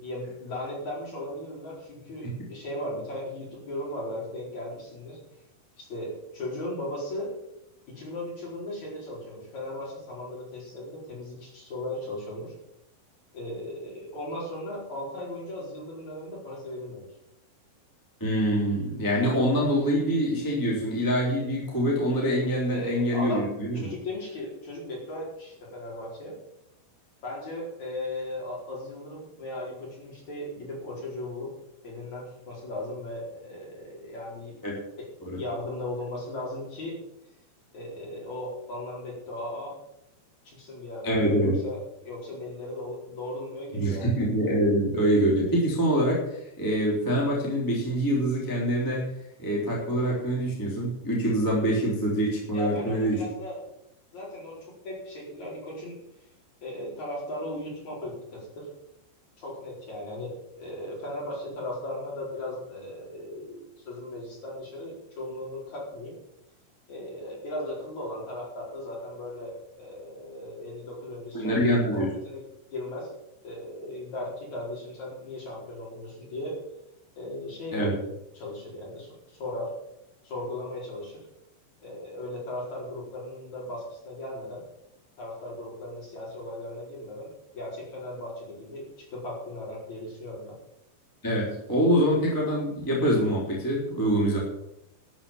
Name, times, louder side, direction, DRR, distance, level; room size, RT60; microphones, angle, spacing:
voice 1, 0.0-5.2 5.8-7.3 7.9-12.5 13.3-17.1 22.7-23.5 23.7-26.4 27.2-31.5 31.8-34.5 35.0-35.1 35.3-37.0 37.7-39.7 40.5-44.2 52.5-53.8 54.1-56.0 56.6-58.7 59.4-66.1 66.9-73.1 73.4-76.6 77.1-79.7 80.2-81.2 81.8-84.6 85.2-87.3 87.5-90.5, left 1 dB, 40° left, -4 dB, 5.5 m, -37 dB
voice 2, 18.2-23.9 34.6-34.7 35.2-35.4 41.0-41.5 43.7-46.2 46.6-53.2 71.3-72.1 77.7-77.9 91.2-94.4, equal, 5° left, -4 dB, 2.5 m, -25 dB
13.0 x 8.0 x 7.3 m, 0.84 s
omnidirectional pair, 5.5 m